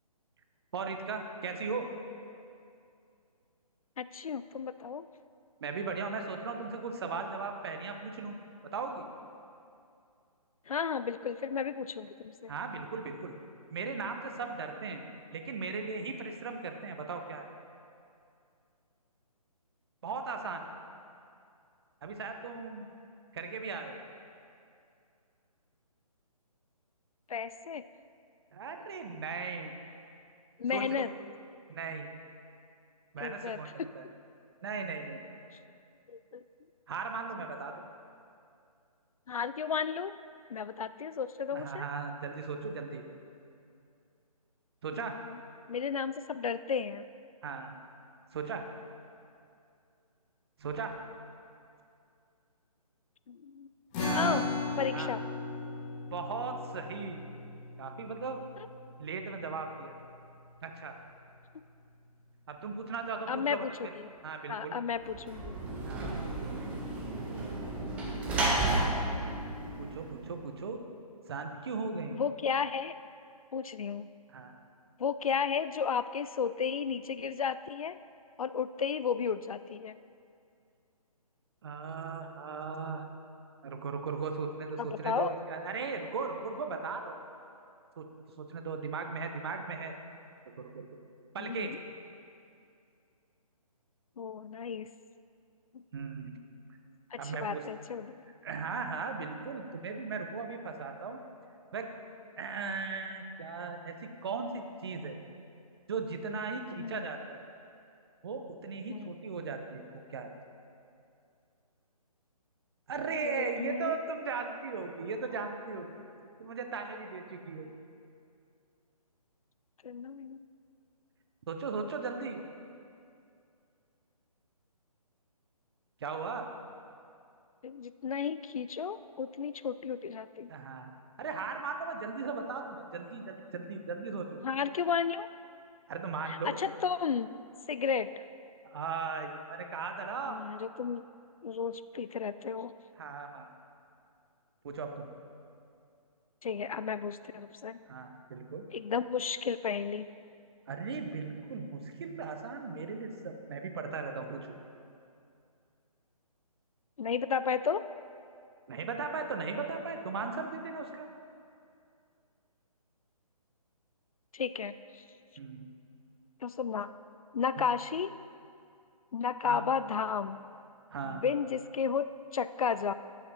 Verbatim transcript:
और रितिका कैसी हो? अच्छी हो, तुम बताओ। मैं भी बढ़िया हूँ। मैं सोच रहा हूँ तुमसे कुछ सवाल जवाब पहेलियां पूछ लूं। बताओगी? हाँ हाँ बिल्कुल, फिर मैं भी पूछूंगी तुमसे। हाँ बिल्कुल बिल्कुल। मेरे नाम से सब डरते हैं, लेकिन मेरे लिए ही परिश्रम करते हैं। बताओ क्या है? बहुत आसान है। अभी शायद तुम करके भी आ रहे हो। पैसे। अरे नहीं। सोचो। मेहनत। नहीं। मेहनत से कौन इज्जत। डरता है? नहीं नहीं नहीं। हार मान लो, मैं बता दूं। हार क्यों मान लूं? मैं बताती हूँ, सोचते तो हाँ मुझे। हाँ, जल्दी सोचो जल्दी। सोचा? हम्म, मेरे नाम से सब डरते हैं। हाँ। सोचा? सोचा? हम्म, हाँ, हाँ, परीक्षा। बहुत सही। काफी मतलब लेट में जवाब दिया। अच्छा, अब तुम पूछना चाहो तो अब पूछ लो, मैं वरना फिर। पूछूंगी। हाँ हाँ, बिल्कुल। अब मैं पूछूंगी। हाँ, पूछो पूछो पूछो। शांत क्यों हो गई? वो क्या है? पूछ रही हूँ। हाँ। वो क्या है जो आपके सोते ही नीचे गिर जाती है और उठते ही वो भी उठ जाती है? आ, आ, रुको रुको रुको, सोचने दो अब सोचने दो बताओ। इसका। अरे रुको रुको रुको, बता दो। सोच सोचने दो, दिमाग में है दिमाग में है। रुको रुको रुको। पलके। हम्म। ओ नाइस। हम्म। अब अच्छी मैं बात पूछ। है, चलो। हाँ हाँ बिल्कुल, तुम्हें भी मैं, रुको अभी फंसाता हूँ। वह क्या, ऐसी कौन सी चीज है जो जितना ही खींचा हम्म। जाता है वो उतनी ही हम्म। छोटी हो जाती है? वो क्या है? अरे, ये तो जितनी। तुम जानती होगी, ये तो जानती होगी। तुम मुझे ताने भी दे चुकी हो। जितना। सोचो सोचो जल्दी। क्या हुआ? जितना ही खींचो उतनी छोटी होती जाती है। हाँ। अरे हार मान लो, मैं जल्दी से बता दूं ना, जल्दी जल्दी जल्दी जल्दी सोचो। हार क्यों मान लो? अरे तो मान लो। अच्छा, तुम। सिगरेट। हाँ, मैंने कहा था ना। हम्म, जो तुम रोज पीते रहते हो। हाँ हाँ। पूछो अब तुम। ठीक है, अब मैं पूछती हूँ तुमसे। हाँ बिल्कुल। एकदम मुश्किल पहेली। अरे बिल्कुल, मुश्किल पे आसान मेरे लिए सब, मैं भी पढ़ता रहता हूँ। पूछो। नहीं बता पाए तो? नहीं बता पाए तो नहीं बता पाए, तुम आंसर दे देना उसका। ठीक है, हम्म। तो सुनना। हम्म। नकाशी, हाँ नकाबा धाम, हाँ। बिन जिसके हो चक्का जाम।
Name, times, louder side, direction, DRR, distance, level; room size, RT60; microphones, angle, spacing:
voice 1, 0.7-1.9 5.6-8.4 8.7-9.1 12.5-13.4 13.7-15.0 15.3-17.5 20.0-20.6 22.0-22.9 23.3-24.0 28.5-29.7 30.7-31.1 31.7-32.1 33.1-34.1 34.6-35.2 36.9-37.7 41.5-43.0 44.8-45.2 47.4-47.7 48.3-48.6 50.6-51.0 54.0-54.4 54.9-55.1 56.1-57.2 57.8-58.4 59.0-59.9 60.6-60.9 62.5-63.6 64.2-64.8 65.9-66.1 69.8-70.8 71.3-72.2 74.3-74.5 81.6-83.1 83.6-87.2 88.0-88.1 88.4-89.9 90.6-90.9 91.3-91.7 95.9-96.4 97.2-97.7 98.4-101.2 101.7-101.8 102.4-105.2 105.9-107.4 108.2-110.3 112.9-115.9 116.4-117.7 121.5-122.4 126.0-126.5 130.5-130.9 131.2-134.4 135.9-136.6 138.6-140.4 143.0-143.5 144.6-145.1 147.9-148.6 150.7-154.6 158.7-161.1 165.4-165.6 167.6-167.7 169.4-169.7 170.9-171.2, right 4 dB, 40° right, 5 dB, 0.9 m, -37 dB
voice 2, 4.0-5.0 10.7-12.5 27.3-27.8 30.6-31.1 33.2-33.9 36.1-36.4 39.3-40.2 40.5-41.9 45.0-45.1 45.7-47.1 53.3-53.7 54.1-54.4 54.8-55.2 63.3-63.7 64.0-64.1 64.5-65.6 72.1-72.9 73.5-74.1 75.0-78.0 78.4-80.0 84.8-85.3 91.4-91.8 94.2-94.9 95.7-95.8 97.1-98.3 106.8-107.0 108.9-109.1 113.2-113.9 119.8-120.4 127.6-130.5 134.4-135.3 136.3-137.3 137.7-138.1 140.3-141.0 141.4-142.7 146.4-147.8 148.7-150.1 157.0-157.8 164.3-164.7 166.4-166.9 167.3-168.1 169.1-170.4 171.0-172.1 172.3-172.9, left 6 dB, 65° left, 14 dB, 0.4 m, -33 dB
sound 1, 53.9-60.6, left 3 dB, 20° left, 1.7 m, -37 dB
Sliding door / Slam, 65.1-70.5, right 2 dB, 5° right, 0.6 m, -33 dB
13.0 x 7.1 x 4.3 m, 2.4 s
figure-of-eight pair, 150°, 20 cm